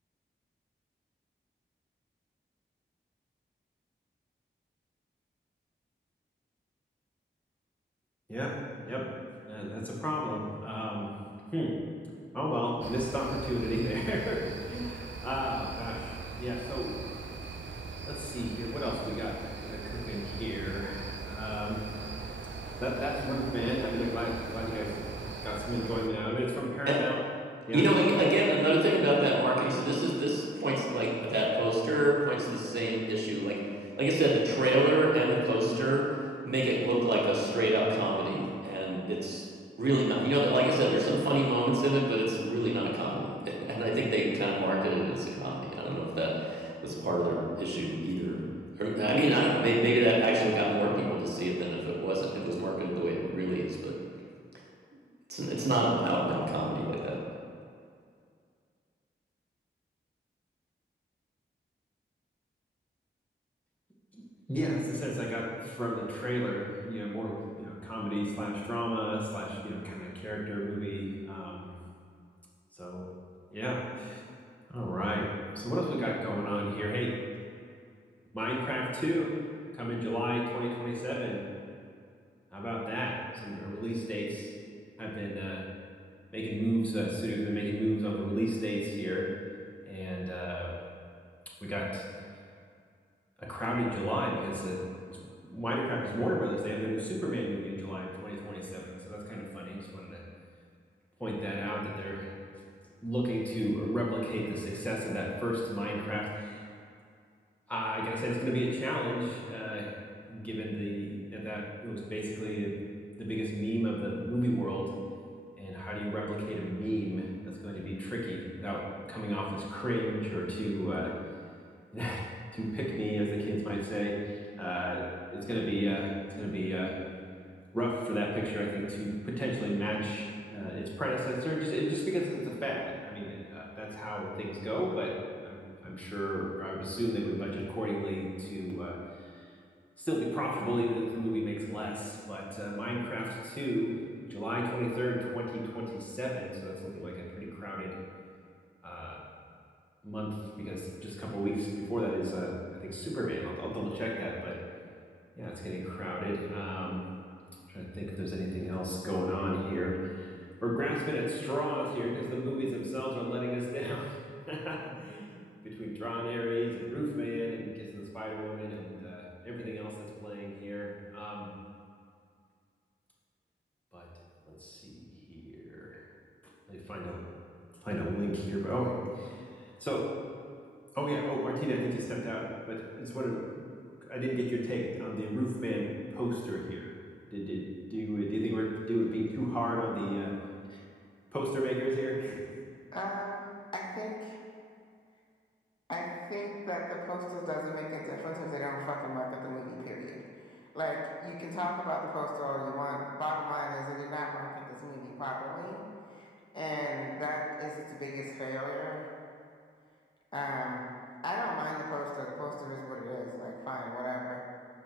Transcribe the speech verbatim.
Yep, yep, uh, that's a problem. Um, hmm. Oh, well, missed opportunity there. Ah, gosh. Yeah, so let's see here. What else we got uh, cooking here? Um, that that's one band. I'm really glad, glad you guys got some enjoyment out of it. It's from And Paramount. you Yeah. know, ag- again, another thing about that marketing. So this is this points like with that poster points to the same issue. Like like I said, the trailer and the poster make it look like a straight up comedy, and it's really not. You know, like I said, there's some funny moments in it, but it's really not a comedy. And I think they kind of marketed it as a comedy. I don't know if that was part of their issue either. Or, I mean, I don't know. Maybe, maybe that actually got more people to see it than if it wasn't. If it was marketed the way it really is, but it's it's not an out and out comedy like that. Yeah, it's the sense I got from the trailer. You know, more you know comedy slash drama slash you know kind of character movie. Um, so yeah. All right. So what else we got going on here? Hey, Minecraft two coming July twenty twenty-seven. How about that? Some uh, release dates have been uh, making moves. Uh, studios been making moves on the release dates here, and uh, we got a crowded July because uh, Minecraft is Warner Brothers. They have their new Superman movie in July of twenty twenty-seven. So that's kind of funny. Just wanted to point that out that they're looking to replicate the success of that first Minecraft. Uh, I gotta say it's going to be a challenge, uh, given the that that it was basically the biggest meme of the movie world. And how do you replicate a meme that's going to be tricky without coming off as cringe or too uh, too pick me, as the kids might say? Uh, it's going to be uh, it's going to be uh, rough for that picture, I think, to potentially match uh, its predecessor, just just because it's a fad. I mean, uh, that's how things go. But I'm, I'm sure, I would assume they would budget accordingly to uh, still be profitable, even if the movie makes less. But uh, Minecraft two, July twenty-third, twenty twenty-seven. So that's looking like a pretty crowded uh, month, because just a couple of weeks before that is uh, I think Superman. I'll, I'll double check that, but yeah, it's getting crowded. Um, trying to think if there's anything else going on here. We're grasping at straws here because the movies themselves are letting us down. Between Drawn Aries and Roofman and Kiss of the Spider Woman and uh, everything else that's playing here. Um, but let's see here. Let me find a find a link here. But oh, so oh yeah. Oh, Martina, I think you stepped out. But it's what I didn't get your take on the Roofman poster here. Did, did do you do you think we're do it being too hard on the uh, poster makers here? Um, I think I think that the posters doesn't make a difference if they don't fucking market the movie, period. Like, you can talk about the poster all you want. The bottom line is they did not market this movie properly. And that is its biggest failure. Um, I don't mind the poster. The poster is what it is. Like, fine, whatever.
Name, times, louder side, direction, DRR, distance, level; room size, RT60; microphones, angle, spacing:
voice 1, 9.5-11.1 11.5-11.7 12.3-17.0 18.0-19.3 19.6-21.8 22.8-25.0 25.4-27.2 27.7-27.9 64.1-71.8 72.7-73.1 73.5-74.2 74.7-77.1 78.3-79.4 79.7-81.4 82.5-84.5 85.0-85.7 86.3-89.3 89.8-90.7 91.6-92.1 93.4-94.8 95.1-100.2 101.2-102.3 103.0-106.7 107.7-110.0 110.3-112.7 113.2-114.9 115.6-121.1 121.9-126.1 126.4-126.9 127.7-135.1 135.4-139.5 140.0-148.0 148.8-149.2 150.0-150.3 150.6-154.6 155.4-157.0 157.7-164.2 164.5-171.5 173.9-174.1 174.4-176.0 176.7-177.2 177.8-180.0 180.9-183.6 184.0-186.9 187.3-187.6 187.9-190.3 191.3-192.5, equal, 5° left, -5 dB, 1.8 m, -34 dB
sound 1, 12.8-26.1, right 4 dB, 75° right, 0.5 m, -40 dB
voice 2, 27.7-33.6 34.0-36.1 36.4-39.4 39.8-48.4 48.8-53.9 55.3-57.2, right 1 dB, 60° right, -3 dB, 1.3 m, -28 dB
voice 3, 192.9-194.4 195.9-205.8 206.1-209.1 210.3-210.9 211.2-214.5, left 1 dB, 25° left, -2 dB, 1.1 m, -37 dB
6.9 x 5.2 x 4.6 m, 2.2 s
cardioid pair, 50°, 19 cm